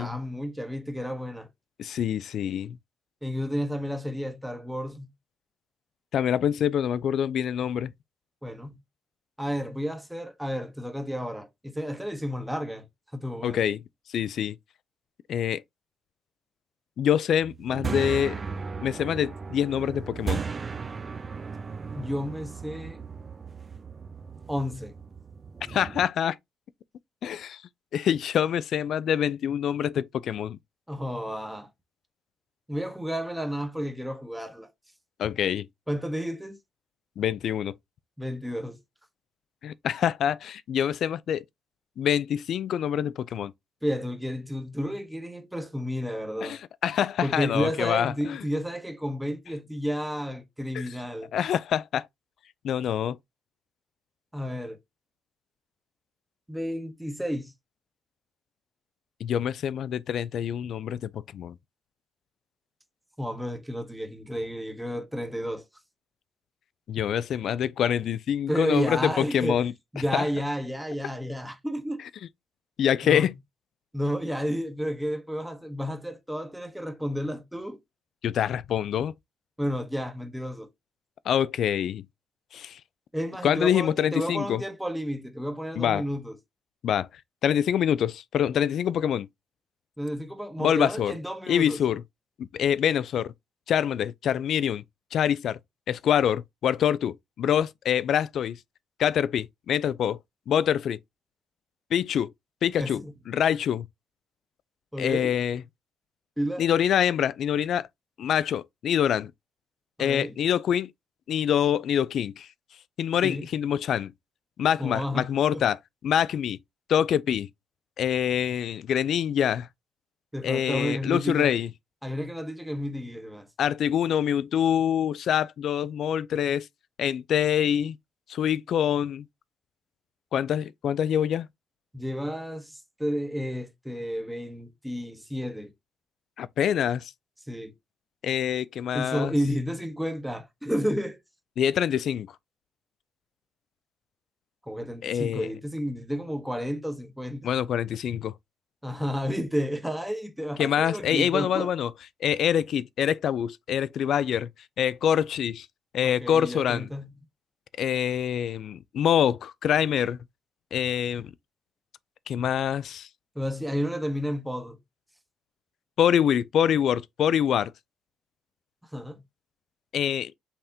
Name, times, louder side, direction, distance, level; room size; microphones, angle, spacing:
voice 1, 0.0-1.5 3.2-5.1 8.4-8.8 9.4-12.8 13.1-13.6 21.9-23.0 24.5-24.9 30.9-31.7 32.7-34.7 35.9-36.6 38.2-38.8 43.8-46.6 47.2-51.3 54.3-54.8 56.5-57.5 63.2-65.6 68.5-69.7 69.9-72.0 73.0-73.4 73.9-77.8 79.6-80.7 83.1-86.4 90.0-91.8 102.8-103.2 104.9-105.4 106.4-106.7 110.0-110.3 113.2-113.5 114.8-115.7 120.3-121.6 122.0-123.5 131.9-135.7 137.5-137.7 138.9-141.2 144.7-147.5 148.8-151.7 156.0-157.1 163.3-164.8 168.9-169.2, equal, 5° right, 0.8 m, -31 dB
voice 2, 1.8-2.8 6.1-7.9 13.4-13.8 14.1-14.6 15.3-15.6 17.0-18.4 18.8-20.4 25.7-26.4 27.2-27.6 27.9-30.6 35.2-35.7 37.2-37.7 39.6-41.4 42.0-43.5 46.4-48.4 50.7-50.9 51.3-52.1 52.6-53.2 59.2-61.6 66.9-69.7 70.1-70.2 72.8-73.3 78.2-79.1 81.3-82.0 82.5-82.8 83.4-84.6 85.8-86.0 86.8-87.1 87.4-89.3 90.6-91.2 91.5-92.0 92.4-93.3 93.7-94.8 95.1-95.6 95.9-98.6 99.0-100.2 100.5-101.0 101.9-102.3 102.6-103.0 103.3-103.9 105.0-105.6 106.6-107.9 108.2-109.3 110.0-110.9 111.3-112.5 113.0-114.1 114.6-115.8 116.0-116.6 116.9-117.5 118.0-119.7 120.4-121.7 123.6-126.7 127.0-128.0 128.3-129.3 130.3-131.5 136.4-137.1 138.2-139.3 141.6-142.3 145.0-145.5 147.4-148.3 150.6-151.9 152.2-154.5 154.8-155.7 155.9-156.9 157.8-160.2 160.7-161.3 162.3-163.1 166.0-167.7 169.9-170.3, left 9 dB, 60° left, 0.3 m, -25 dB
sound 1, 17.4-26.1, right 5 dB, 30° right, 0.4 m, -36 dB
5.6 x 3.5 x 2.7 m
cardioid pair, 135°, 0 cm